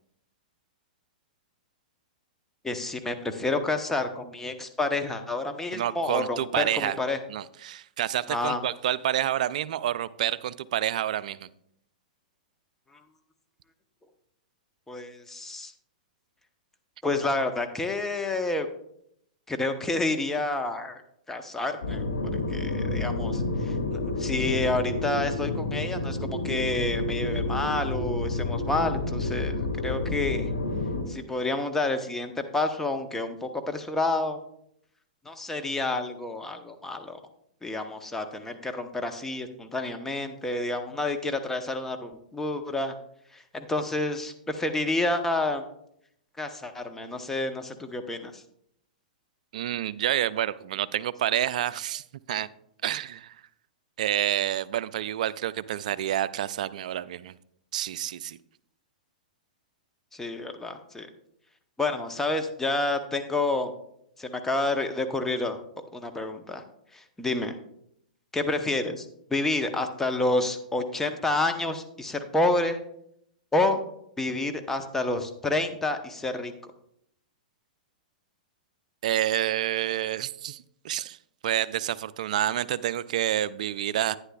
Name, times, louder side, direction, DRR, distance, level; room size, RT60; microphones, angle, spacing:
voice 1, 2.6-7.2 8.3-8.6 12.9-13.0 14.9-15.7 17.0-18.7 19.5-21.0 21.3-30.5 31.1-34.4 35.2-37.2 37.6-42.9 43.3-45.6 46.4-48.4 60.1-61.1 61.8-63.7 64.2-65.6 65.9-66.6 66.9-67.6 68.3-72.8 73.5-73.8 74.2-76.5, left 2 dB, 10° left, 6 dB, 0.8 m, -29 dB
voice 2, 5.7-7.0 7.3-11.5 49.5-52.5 52.8-53.4 54.0-57.3 57.7-58.4 79.0-81.2 81.4-84.2, right 11 dB, 60° right, 17 dB, 0.4 m, -28 dB
sound 1, 21.8-31.0, left 2 dB, 80° left, 1.8 m, -29 dB
11.0 x 9.7 x 2.3 m, 0.73 s
hypercardioid pair, 115°, 5 cm